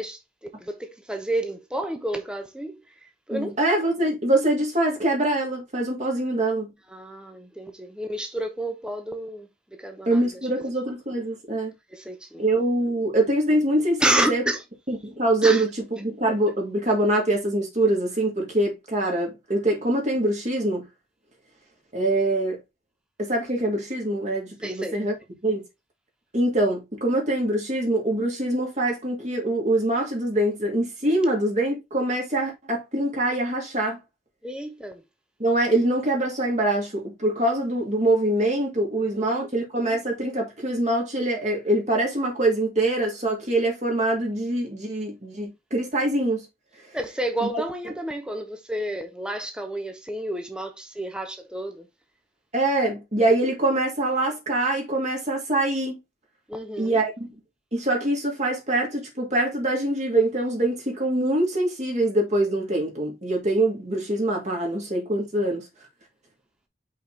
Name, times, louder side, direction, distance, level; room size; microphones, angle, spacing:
voice 1, 0.0-3.6 6.9-10.2 11.9-12.5 14.0-14.6 15.4-15.7 24.6-25.0 34.4-35.0 38.9-39.5 46.9-51.8 56.5-57.0, right 1 dB, 5° right, 0.8 m, -30 dB
voice 2, 3.3-6.7 10.1-11.7 12.4-14.4 14.9-20.9 21.9-22.6 23.2-25.1 25.4-25.6 26.3-34.0 35.4-46.5 52.5-56.0 56.8-57.3 57.7-65.7, right 1 dB, 40° right, 2.2 m, -24 dB
5.7 x 4.8 x 3.8 m
head